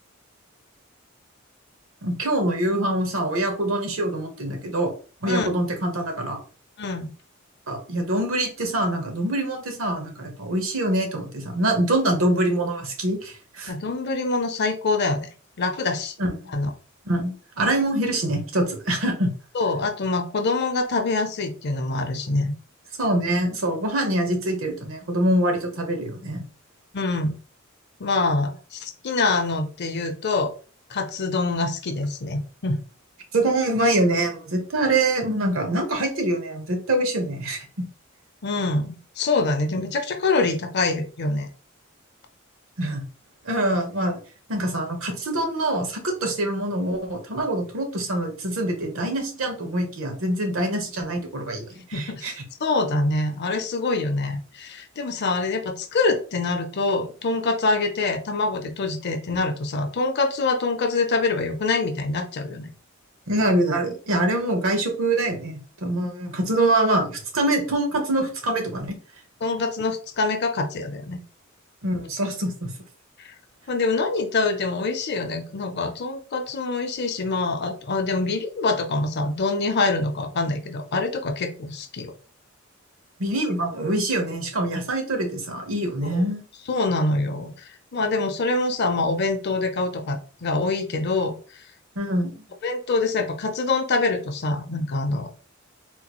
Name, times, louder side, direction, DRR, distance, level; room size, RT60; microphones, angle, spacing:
voice 1, 2.0-4.9 5.2-6.4 7.7-13.7 16.2-16.3 17.1-19.3 23.0-26.4 33.3-37.7 42.8-43.0 43.4-44.2 44.5-52.3 63.3-69.0 71.8-72.7 83.2-86.4 92.0-92.4, right 1 dB, 85° right, 4 dB, 1.0 m, -24 dB
voice 2, 6.8-7.1 13.7-15.3 15.6-16.1 16.5-16.7 19.5-22.5 26.9-27.3 28.0-30.5 30.9-32.8 38.4-41.5 51.9-52.3 52.6-62.7 69.4-71.2 73.7-82.1 86.1-86.3 86.7-91.4 92.6-95.3, left 3 dB, 55° left, 6 dB, 0.6 m, -25 dB
3.7 x 2.3 x 3.0 m, 0.39 s
head